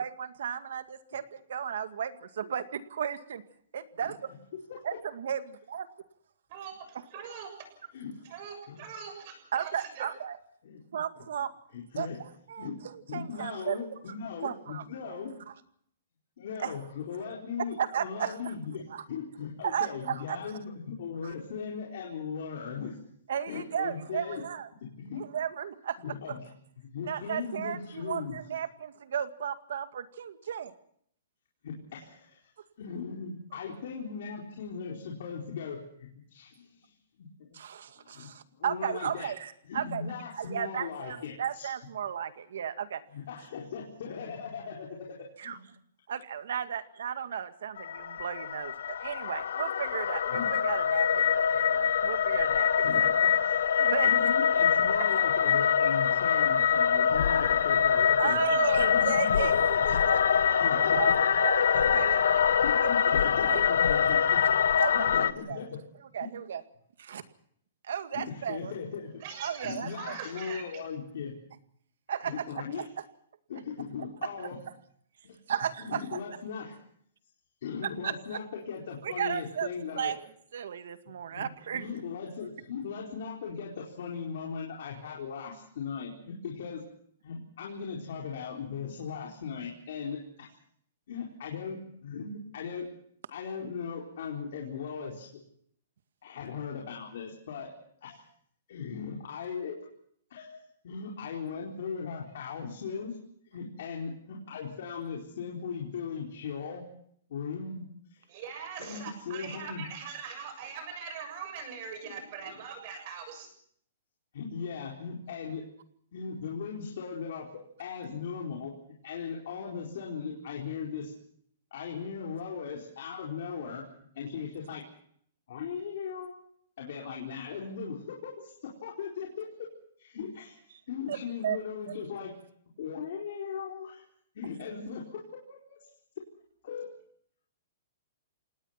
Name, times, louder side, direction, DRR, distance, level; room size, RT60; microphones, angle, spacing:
voice 1, 0.0-3.4 3.7-4.2 4.8-5.9 9.5-10.4 10.9-11.5 12.0-12.1 12.5-13.8 14.4-15.2 15.5-15.6 16.6-16.8 17.6-18.5 18.9-19.0 19.6-20.4 21.2-21.3 23.3-24.7 25.2-26.0 26.3-26.4 27.0-30.7 37.5-43.0 45.4-45.6 46.1-53.1 53.8-54.1 58.2-61.1 61.4-62.7 63.1-63.2 63.5-64.0 64.8-65.6 66.1-66.6 67.0-67.2 67.8-68.7 69.4-70.1 72.1-72.9 74.2-74.5 75.5-76.2 77.8-78.4 79.0-79.7 80.0-80.2 80.5-81.8 131.1-131.2 131.4-131.6, right 8 dB, 65° right, 10 dB, 2.1 m, -34 dB
voice 2, 6.5-7.5 8.2-10.1 69.2-70.8 108.3-113.5, right 6 dB, 35° right, 7 dB, 7.1 m, -42 dB
voice 3, 11.7-12.2 12.6-12.8 13.1-15.4 16.4-18.8 19.1-23.0 23.5-24.4 24.8-25.2 26.0-26.4 26.8-28.4 31.6-32.4 32.8-37.5 38.0-38.3 38.6-39.3 39.6-41.7 43.1-45.6 50.3-50.5 52.8-53.6 54.0-60.0 60.6-61.1 62.6-65.8 66.1-66.3 68.1-69.2 69.6-71.3 72.2-72.8 73.5-74.6 75.2-75.4 75.8-76.7 77.6-80.1 81.3-81.5 81.7-86.8 87.2-90.5 91.1-92.9 93.3-95.3 96.2-97.7 98.0-98.2 98.7-99.9 100.3-103.2 103.5-106.9 107.3-107.8 108.1-108.2 108.8-109.8 114.3-115.7 116.1-117.5 117.8-118.7 119.0-121.1 121.7-123.8 124.1-124.8 125.5-126.3 126.8-129.7 130.0-130.6 130.9-132.3 132.8-134.0 134.3-135.8 136.6-136.9, left 6 dB, 55° left, -2 dB, 4.5 m, -38 dB
sound 1, 47.8-65.3, left 7 dB, 70° left, 1.3 m, -24 dB
28.0 x 19.0 x 5.9 m, 0.65 s
hypercardioid pair, 175°, 0 cm